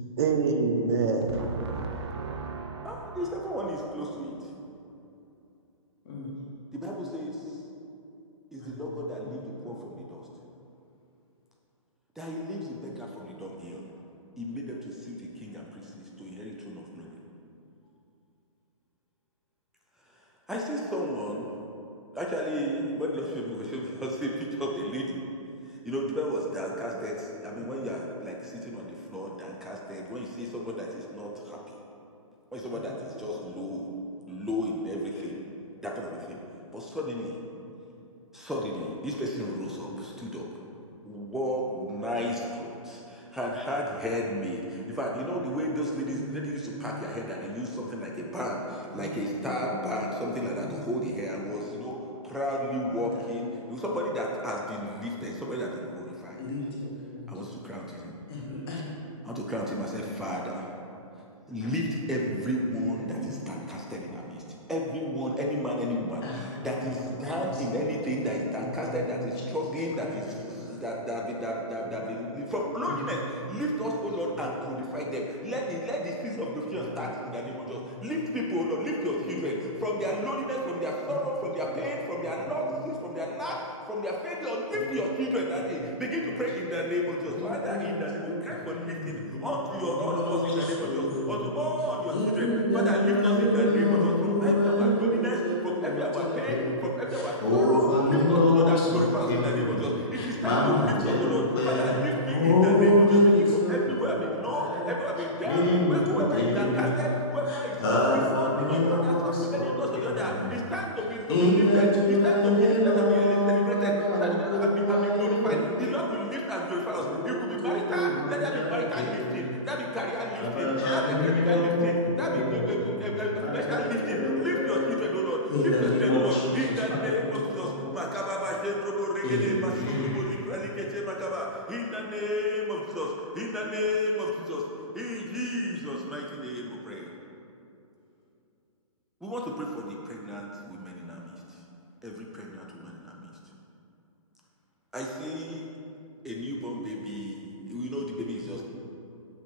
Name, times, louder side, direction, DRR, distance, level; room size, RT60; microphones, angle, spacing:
voice 1, 0.2-3.2, right 4 dB, 50° right, 3 dB, 0.8 m, -28 dB
voice 2, 2.8-4.3 6.7-7.6 8.5-10.2 12.2-13.8 14.4-17.2 20.5-21.5 22.1-25.2 25.7-31.8 32.5-33.9 34.3-35.4 35.8-36.4 36.7-37.4 38.3-40.5 41.0-56.4 57.3-58.2 59.2-60.7 61.5-64.4 64.7-103.2 103.7-121.9 122.2-134.7 134.9-137.1 139.2-141.6 142.0-143.3 144.9-145.6 146.2-148.6, equal, ahead, -3 dB, 0.4 m, -33 dB
voice 3, 6.0-6.4 8.6-9.3 9.6-9.7 27.5-27.8 32.7-32.9 46.1-47.0 48.9-50.0 50.4-50.9 52.9-53.2 56.4-57.3 58.3-58.9 61.6-61.7 62.7-63.5 66.2-67.7 68.6-69.3 69.9-70.7 71.8-71.9 72.2-72.4 72.9-73.0 73.3-73.5 74.3-74.5 74.7-74.9 75.4-75.5 76.7-77.1 77.4-78.0 79.2-79.8 82.2-82.7 84.7-84.9 86.1-86.3 87.3-88.0 88.2-91.7 92.1-99.9 100.1-104.9 105.4-107.1 107.5-110.5 111.3-115.9 117.0-119.6 120.3-123.0 123.3-125.1 125.5-128.0 129.2-130.4 148.4-148.5, left 1 dB, 45° left, -4 dB, 1.5 m, -27 dB
6.2 x 5.7 x 4.5 m, 2.7 s
figure-of-eight pair, 130°, 18 cm